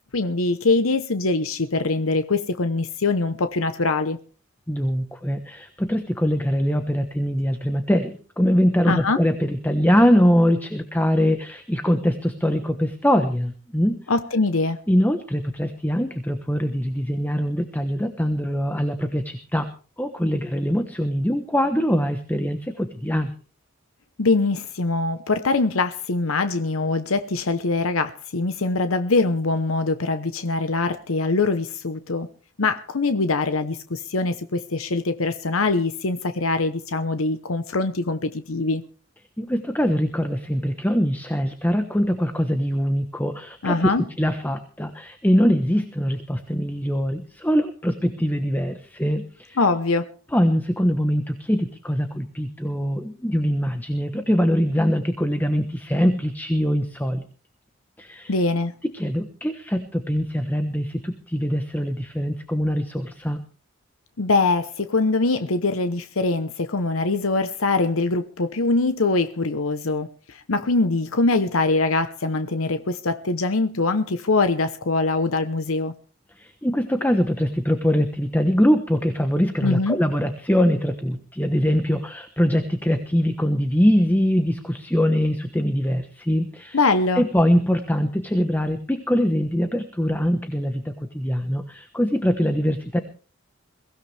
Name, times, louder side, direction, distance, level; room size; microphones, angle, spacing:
voice 1, 0.1-4.2 8.9-9.2 14.1-14.8 24.2-32.3 32.6-38.8 43.6-44.0 49.6-50.1 58.3-58.7 64.2-75.9 79.6-80.0 86.7-87.2, left 3 dB, 90° left, 0.9 m, -23 dB
voice 2, 4.7-14.0 14.9-19.7 20.0-23.3 39.4-49.6 50.3-57.2 58.0-58.3 58.9-63.4 76.3-86.8 87.1-93.0, equal, 10° left, 1.1 m, -23 dB
22.5 x 16.0 x 3.4 m
head